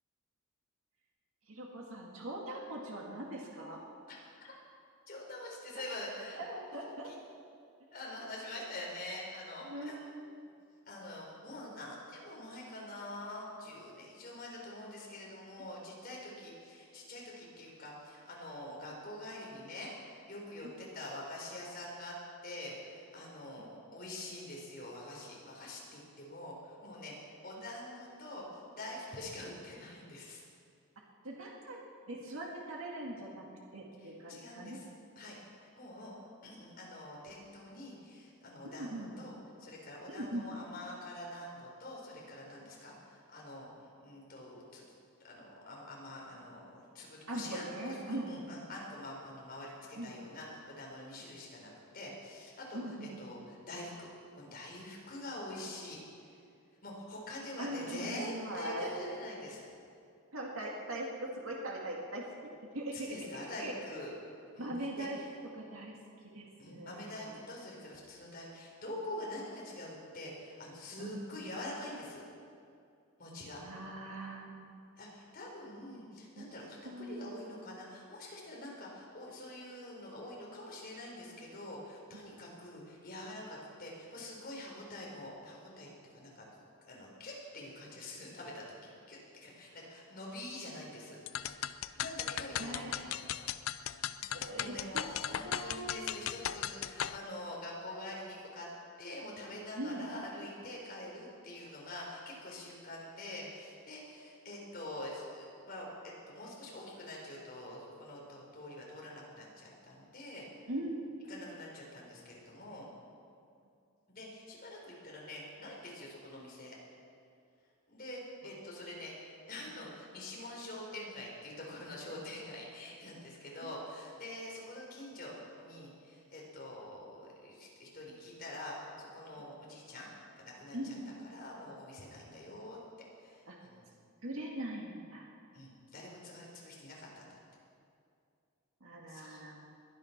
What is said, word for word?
ひろこさん、長短餅は何ですか？ちょうどもちってそういえば、きあの、話しましたよね。あの、うん。あの、もう何年も前かな、じゅうねん以上前だと思うんですけれども、ちっちゃい時、ちっちゃい時っていうか、あの、学校帰りにね、よく寄ってた和菓子屋さんがあって、あの、美味しいんですよ、和菓子。和菓子って言っても、もうね、お団子と大福しか売ってないんです。あ、じゃ、中で座って食べるんじゃなくてっていう感じ違ですかね？うんです。はい。もう、あの、店頭に、あの、おうん。団子と、それからお団子もうんうん。甘辛団子と、それから何ですか、あの、うんと、つ、あの、あ、甘、あの、つぶ、こあんしあん、こ、こね。うんうん、あ、あんこま、あの、周りにつけうん。たようなお団子のに種類しかなくて、あと、うんうん。えっと、大福。もう大福が美味しい。もう他ではね、大好き、絶対食べられないんです。食べたい。大福すごい食べたい。大好き。好きですか大福？うん。豆で、大福とか大好きでうん、豆大福す。とそれから普通の大福。どこが何が違うって、あの、すっうん。ごい柔らかいんです。餅が。ああ、多分、なんだろう、ー、う片栗が多いのん。かな。もしかしたらなんか、お、そういうのが多いのかもしれないんですけど、とにかく柔らかくて、もうすごい歯ごたえも、歯ごたえっていうか、なんかこう、あの、キュッっていう感じがする。食べた時、キュッってか、なんか、伸びじゃないんです。なんだけど、柔らかい。もうね、本当にね、それ一つ、あの、学校帰りにこう買って、もう食べながうん。ら歩いて帰るっていうのが結構習慣で、で、えっと、まあ、えっと、もう少し大きくなっちゃうと、このと通りは通らなくなっちゃったんで、うん。行かなくなっちゃったんですけれども、で、しばらく行ったらね、ないんですよ、そこのお店。で、えっと、それね、あの、西門商店街っていうところの商店街なんですけど、で、そこの近所に、えっと、ひ人に聞いたら、そこのおじいちゃんが亡くなっちゃったうん。から、もうお店ないんだよって、あ、あの、作れないんだ。うん、誰も継が継ぐ人いなかったんだって。あそう。ら。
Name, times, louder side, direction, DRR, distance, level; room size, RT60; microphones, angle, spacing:
voice 1, 1.5-3.8 6.4-7.1 9.6-10.1 23.6-23.7 31.2-31.8 32.1-33.4 33.7-34.8 38.6-39.2 40.1-40.5 47.3-48.4 49.9-50.2 52.7-53.2 57.6-58.9 60.3-63.2 63.6-63.8 64.6-65.2 65.5-65.9 66.3-67.4 71.0-71.4 73.6-74.7 76.4-76.5 76.9-77.4 82.1-82.4 92.6-93.1 94.3-95.0 95.4-96.2 99.8-100.2 110.7-111.1 130.7-131.1 133.5-133.6 134.2-135.3 138.8-139.7, right 1 dB, 70° right, -2 dB, 2.2 m, -41 dB
voice 2, 4.1-4.5 5.1-6.4 7.0-7.1 7.9-10.0 10.9-22.1 22.4-27.1 27.4-30.4 34.0-34.9 35.2-36.1 36.4-39.3 39.6-44.8 45.2-54.1 54.3-56.0 56.2-56.4 56.8-59.6 62.9-64.1 64.5-65.1 66.6-72.2 73.2-73.6 75.0-91.5 91.8-93.1 94.5-98.7 99.0-110.4 111.3-112.9 114.1-116.8 117.9-130.1 130.4-130.9 131.3-132.8 133.2-133.9 135.5-137.4 139.1-139.4, left 1 dB, 45° left, -2 dB, 4.5 m, -45 dB
sound 1, 91.3-97.2, left 10 dB, 75° left, 0.5 m, -37 dB
22.0 x 10.5 x 6.0 m, 2.4 s
head